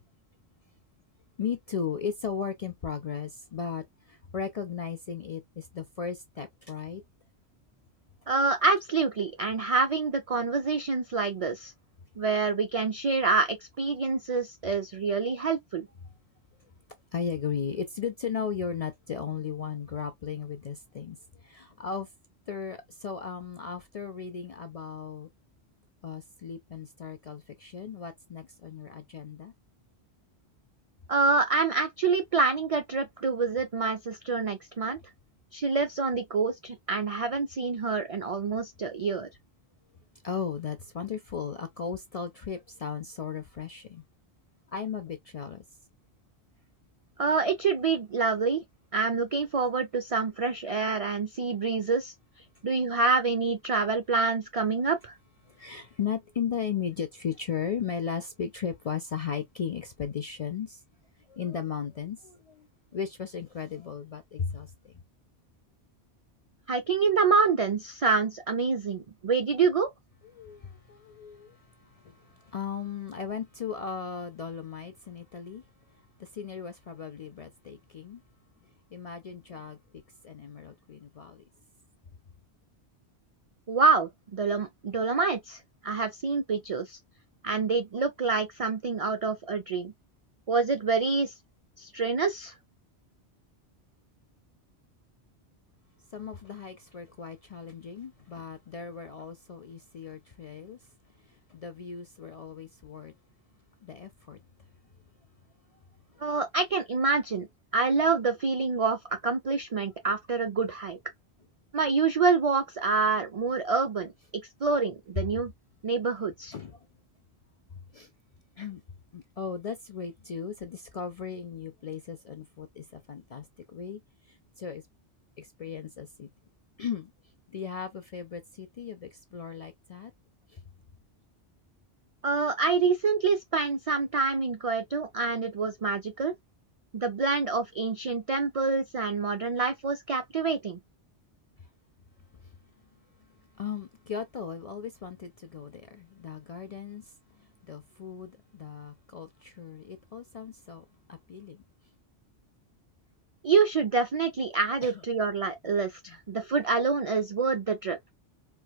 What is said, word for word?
Me too. It's a work in progress, but recognizing it is the first step, right? Uh, absolutely. And having the conversations like this, where we can share our experiences, is really helpful. I agree. It's good to know you're not the only one grappling with these things. After so um after reading about uh, sleep and historical fiction, what's next on your agenda? Uh, I'm actually planning a trip to visit my sister next month. She lives on the coast and I haven't seen her in almost a year. Oh, that's wonderful. A coastal trip sounds so refreshing. I'm a bit jealous. Uh, it should be lovely. I'm looking forward to some fresh air and sea breezes. Do you have any travel plans coming up? Not in the immediate future. My last big trip was a hiking expeditions in the mountains, which was incredible but exhausting. Hiking in the mountains sounds amazing. Where did you go? Um, I went to uh, Dolomites in Italy. The scenery was probably breathtaking. Imagine jagged peaks and emerald green valleys. Wow, Dolom- Dolomites. I have seen pictures and they look like something out of a dream. Was it very s- strenuous? Some of the hikes were quite challenging, but there were also easier trails. The views were always worth the effort. Uh, I can imagine. I love the feeling of accomplishment after a good hike. My usual walks are more urban, exploring the new neighborhoods. Oh, that's great too. So, discovering new places on foot is a fantastic way to ex- experience a city. Do you have a favorite city you've explored like that? Uh, I recently spent some time in Kyoto and it was magical. The blend of ancient temples and modern life was captivating. Um, Kyoto, I've always wanted to go there. The gardens, the food, the culture, it all sounds so appealing. You should definitely add it to your li- list. The food alone is worth the trip.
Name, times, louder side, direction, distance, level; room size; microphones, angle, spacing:
voice 1, 1.4-7.0 17.1-22.1 22.5-25.3 26.0-29.5 40.2-44.0 44.7-45.6 55.4-60.8 61.3-65.0 70.2-78.2 78.9-81.4 96.1-100.8 101.2-103.1 103.8-104.4 106.1-106.2 115.2-115.3 116.5-116.9 117.7-118.1 118.6-118.8 119.1-124.8 125.4-126.3 126.8-127.1 127.5-130.1 130.5-130.6 142.3-142.5 143.2-151.6 154.8-155.0 155.6-155.7 156.1-156.2, left 7 dB, 60° left, 0.4 m, -36 dB
voice 2, 8.3-11.7 12.2-15.9 31.1-35.0 35.5-39.3 47.2-48.6 48.9-52.1 52.6-55.1 66.7-69.9 83.7-87.0 87.4-89.9 90.5-91.3 91.8-92.5 106.2-107.5 107.7-111.0 111.7-114.1 114.6-115.5 115.8-116.5 132.2-136.3 136.9-140.8 153.4-158.0, right 4 dB, 65° right, 0.3 m, -27 dB
4.6 x 2.2 x 2.2 m
omnidirectional pair, 1.2 m